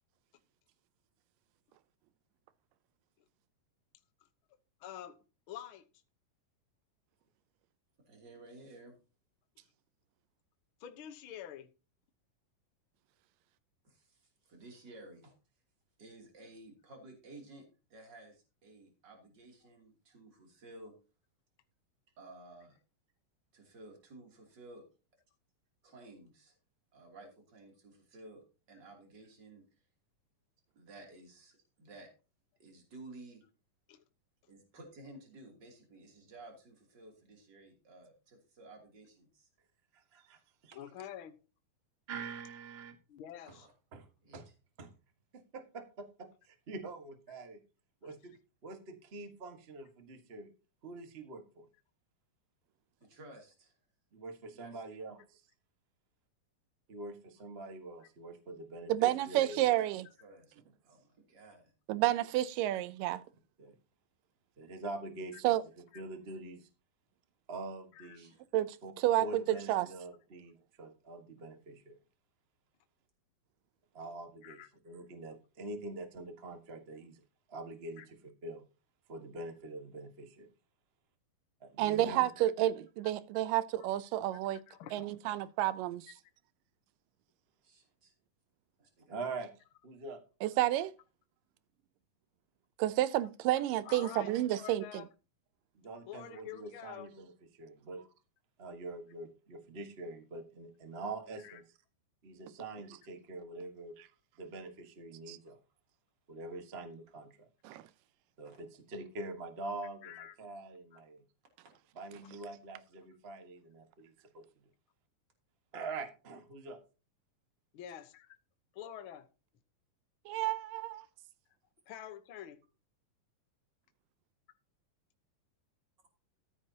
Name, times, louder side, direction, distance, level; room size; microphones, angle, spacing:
voice 1, 4.8-5.2 5.5-5.9 10.8-11.7 33.9-34.0 40.7-41.4 43.1-43.7 48.0-48.1 65.9-66.0 67.9-68.2 69.5-69.6 74.4-74.7 78.0-78.1 84.7-85.0 93.8-95.1 96.1-97.1 101.4-101.6 110.0-110.3 117.7-118.1 118.7-119.3 121.9-122.6, left 10 dB, 90° left, 1.1 m, -47 dB
voice 2, 8.0-9.0 13.8-15.3 16.0-20.9 22.2-22.8 23.5-24.8 25.8-26.6 26.9-29.6 30.7-32.1 32.6-33.4 34.5-39.5 43.4-43.7 44.2-44.5 53.0-53.7 54.5-55.0 60.2-60.5 60.8-61.7 68.2-68.4 87.6-88.1 88.8-89.3 104.0-104.2 105.4-105.6 108.4-108.6, right 2 dB, 30° right, 3.2 m, -54 dB
voice 3, 39.9-40.8 42.1-42.9 43.5-43.6 43.9-44.1 44.3-44.4 44.8-44.9 45.3-47.6 48.0-50.5 50.8-51.6 54.1-55.2 56.9-59.6 63.6-63.8 64.6-65.5 65.9-66.7 67.5-68.3 68.8-68.9 69.2-72.0 73.9-74.6 74.8-77.2 77.5-78.2 78.4-78.6 79.1-80.5 81.6-82.3 89.1-89.5 89.8-90.2 95.7-97.3 97.6-98.1 98.6-101.6 102.2-103.9 104.4-105.6 106.3-107.5 108.4-111.2 111.9-114.4 115.7-116.8, right 2 dB, 55° right, 0.6 m, -45 dB
voice 4, 58.9-60.1 61.9-63.2 65.4-65.6 68.5-69.9 81.8-84.6 84.9-86.1 90.4-90.9 92.8-94.9 105.3-105.4 107.6-107.8 120.3-121.0, right 14 dB, 80° right, 2.2 m, -30 dB
14.0 x 9.6 x 2.9 m
omnidirectional pair, 3.9 m